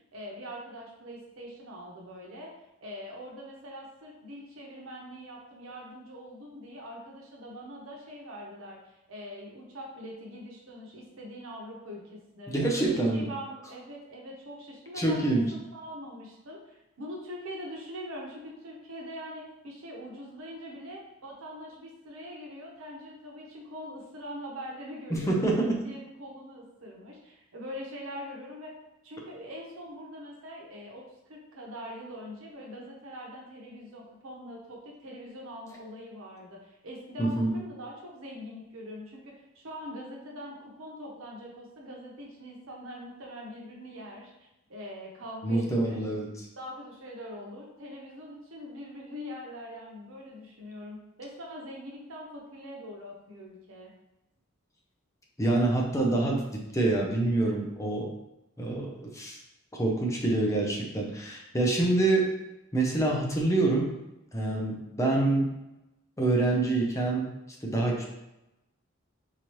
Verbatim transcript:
E, bir arkadaş PlayStation aldı böyle. E, orada mesela sırf dil çevirmenliği yaptım, yardımcı oldum diye arkadaşa da bana da şey verdiler. E, uçak bileti, gidiş dönüş, istediğin Avrupa ülkesine. Gerçekten mi? Ben, evet evet çok şaşırdım. Ben Çok aslında iyiymiş. satın almamıştım. Bunu Türkiye'de düşünemiyorum. Çünkü Türkiye'de yani bir şey ucuzlayınca bile vatandaş bir sıraya giriyor. Tencere tava için kol ısıran haberleri görüyorum. Yani diğeri kolunu ısırmış. Böyle şeyler görüyorum ve çünkü en son burada mesela e, otuz kırk kadar yıl önce böyle gazetelerden televizyon kuponla toplayıp televizyon alma olayı vardı. Hı Eskiden hı. onlarda daha çok zenginlik görüyorum. Çünkü şu an gazeteden kupon toplanacak olsa gazete için insanlar muhtemelen birbirini yer, e, kavga Muhtemelen edilir. evet. Daha kötü şeyler olur. Televizyon için birbirini yerler yani böyle düşünüyorum. Resmen zenginlikten fakirliğe doğru akıyor ülke. Yani hatta daha da dipte ya bilmiyorum o, o korkunç geliyor gerçekten. Ya şimdi mesela hatırlıyorum e, ben öğrenciyken işte daha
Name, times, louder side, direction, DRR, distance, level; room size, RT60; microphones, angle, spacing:
voice 1, 0.1-2.5 2.8-15.4 15.7-28.7 29.0-46.0 46.6-53.9, equal, 90° right, -2 dB, 1.0 m, -43 dB
voice 2, 12.5-13.3 15.0-15.5 25.1-25.8 37.2-37.5 45.4-46.3 55.4-58.1 58.6-59.4 59.8-62.3 62.7-63.9 64.3-65.5 66.2-67.3 67.6-68.1, right 2 dB, 15° left, -1 dB, 0.6 m, -26 dB
4.0 x 3.0 x 3.0 m, 0.93 s
head